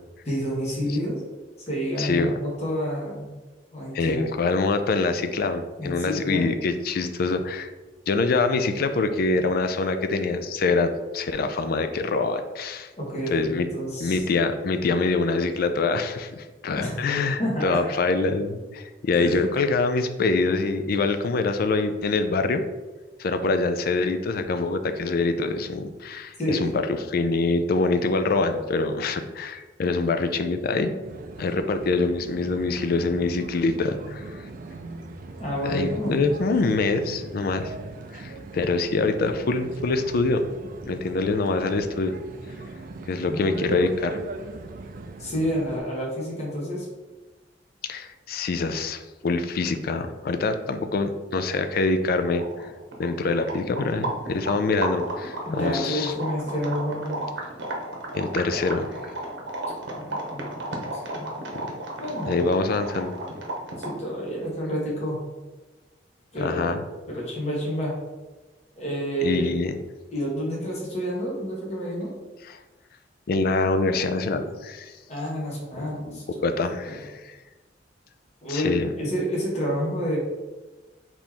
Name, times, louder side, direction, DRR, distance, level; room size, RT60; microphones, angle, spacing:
voice 1, 0.2-1.2 1.7-3.3 3.7-4.2 5.8-6.5 13.0-14.2 16.8-17.0 17.4-17.9 19.1-19.6 26.4-26.7 35.4-36.2 43.3-43.8 45.2-46.9 55.4-57.2 59.9-60.4 60.9-61.3 62.0-62.3 63.8-65.2 66.3-66.8 67.1-68.0 68.8-69.5 70.1-72.1 75.1-76.4 76.9-77.0 78.4-80.2, equal, 35° left, -5 dB, 1.2 m, -29 dB
voice 2, 2.0-2.3 3.9-7.7 8.1-12.9 13.3-13.7 14.0-22.6 23.2-30.9 31.4-34.4 35.6-37.7 38.1-40.4 40.9-42.1 43.1-44.2 47.8-52.4 53.0-56.1 58.1-58.9 62.3-63.1 66.4-66.8 69.2-69.8 72.5-72.6 73.3-74.9 75.8-77.4 78.5-78.9, left 3 dB, 55° left, 8 dB, 0.4 m, -25 dB
sound 1, 31.0-45.8, right 2 dB, 50° right, 0.3 m, -39 dB
sound 2, 52.4-64.1, right 1 dB, 75° right, 0.8 m, -33 dB
4.1 x 3.0 x 3.4 m, 1.2 s
head